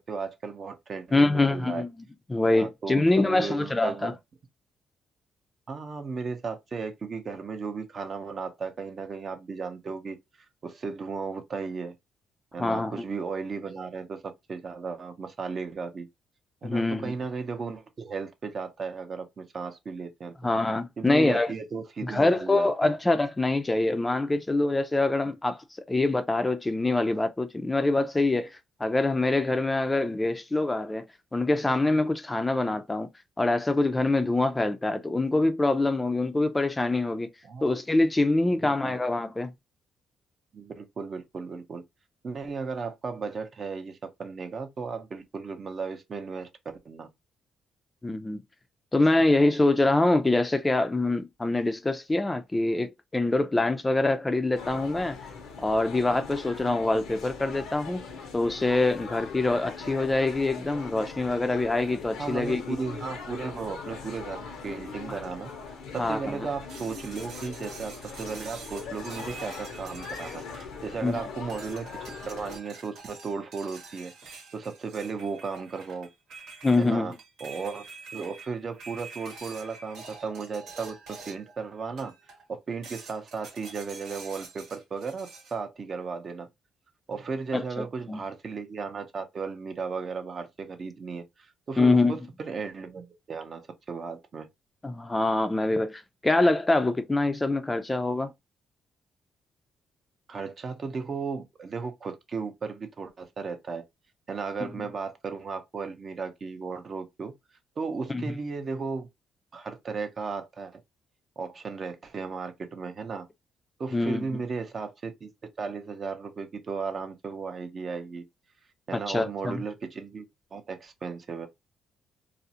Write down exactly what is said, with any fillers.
जो आजकल बहुत हुँ, ट्रेंडिंग में हुँ, चल रहा है। हुँ। वही, हाँ, तो चिमनी का मैं उसमें सोच रहा था। अगर हाँ, हाँ, मेरे हिसाब से है क्योंकि घर में जो भी खाना बनाता है, कहीं न कहीं आप भी जानते हो कि उससे धुआँ होता ही है, है हाँ, ना? कुछ हाँ। भी ऑयली बना रहे हैं तो सबसे ज़्यादा मसाले का भी, है ना? तो कहीं हुँ। न कहीं देखो उनकी हेल्थ पे जाता है अगर अपनी साँस भी लेते हैं तो। हाँ, चिमनी नहीं यार, रहती है तो सीधा घर को निकल जाता है। अच्छा रखना ही चाहिए। मान के चलो जैसे अगर हम आप स ये बता रहे हो चिमनी वाली बात, तो चिमनी वाली बात सही है। अगर हम मेरे घर में अगर गेस्ट लोग आ रहे हैं, उनके सामने मैं कुछ खाना बनाता हूँ और ऐसा कुछ घर में धुआँ फैलता है, तो उनको भी प्रॉब्लम होगी, उनको भी परेशानी होगी। तो हाँ, उसके लिए चिमनी ही काम बिल्कुल। आएगा वहाँ पे। बिल्कुल, बिल्कुल, बिल्कुल। नहीं, अगर आपका बजट है ये सब करने का तो आप बिल्कुल मतलब इसमें इन्वेस्ट करना। हुँ, हुँ। तो मैं यही सोच रहा हूँ कि जैसे कि हम हमने डिस्कस किया कि एक इंडोर प्लांट्स वगैरह खरीद लेता हूँ मैं, और दीवार पे सोच रहा हूँ वॉलपेपर कर देता हूँ, तो उससे घर की रो अच्छी हो जाएगी एकदम, रोशनी वगैरह भी आएगी तो हाँ, अच्छी मतलब लगेगी। पूरी हाँ, पूरे हो अपने पूरे घर की पेंटिंग कराना। सबसे हाँ, पहले तो हाँ। आप सोच लो कि जैसे आप सबसे पहले आप सोच लो कि मुझे क्या-क्या काम कराना है। जैसे अगर हुँ, आपको मॉड्यूलर किचन करवानी है तो उसमें तोड़-फोड़ होती है, तो सबसे पहले वो काम करवाओ, हुँ, है ना? हुँ। और और फिर जब पूरा तोड़-फोड़ वाला काम खत्म हो जाए तब उसमें पेंट करवाना और पेंट के साथ-साथ ही जगह-जगह वॉलपेपर्स वगैरह साथ ही करवा देना। और फिर जैसे अच्छा, अगर कुछ अच्छा। बाहर से लेके आना चाहते हो अलमीरा वगैरह बाहर से खरीदनी है, तो फिर हुँ, उसको हुँ। फिर एंड में लेके आना सबसे बाद में। हाँ, मैं भी वही, क्या लगता है आपको कितना इस सब में खर्चा होगा? खर्चा तो देखो देखो खुद के ऊपर भी थोड़ा-सा रहता है, है ना? अगर मैं हुँ, बात करूँ आपको अलमीरा की, वार्डरोब की, तो हुँ, उसके हुँ। लिए देखो हर तरह का आता है, ऑप्शन रहते हैं मार्केट में, है ना? तो फिर हुँ, भी हुँ। मेरे हिसाब से तीस से चालीस हज़ार रुपए की तो आराम से वो आएगी, आएगी, है ना? अच्छा, और अच्छा। मॉड्यूलर किचन भी बहुत एक्सपेंसिव है।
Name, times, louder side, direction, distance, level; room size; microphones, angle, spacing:
voice 1, 0.0-1.9 2.4-4.1 5.7-10.2 10.6-11.9 12.5-16.1 16.6-20.3 21.0-22.9 37.4-37.6 38.5-39.0 40.5-41.8 42.2-46.5 46.8-47.1 62.2-65.5 65.9-71.9 72.3-74.1 74.5-76.1 76.8-77.1 77.4-77.8 78.1-81.0 81.3-82.1 82.5-86.5 87.1-94.5 100.3-103.8 104.3-107.3 107.8-109.1 109.5-110.8 111.4-113.3 113.8-115.3 115.6-118.2 118.9-120.3 120.5-121.5, right 5 dB, 45° right, 0.6 m, -35 dB
voice 2, 1.1-1.9 2.3-4.1 12.6-13.0 16.6-17.1 20.4-21.5 22.0-28.5 28.8-31.1 31.3-33.1 33.4-37.3 37.6-39.5 48.0-48.4 48.9-55.2 55.6-58.0 58.3-62.8 65.1-65.2 66.0-66.5 71.0-71.2 76.6-77.1 87.5-88.2 91.8-92.1 94.8-98.3 104.8-104.9 108.1-108.2 113.9-114.4 118.9-119.6, left 2 dB, 15° left, 0.4 m, -25 dB
sound 1, 54.5-72.6, left 5 dB, 90° left, 0.7 m, -41 dB
sound 2, 66.7-71.1 71.5-81.6 82.0-82.5 82.8-85.6, right 4 dB, 80° right, 1.0 m, -46 dB
2.4 x 2.0 x 2.7 m
cardioid pair, 90°, 0 cm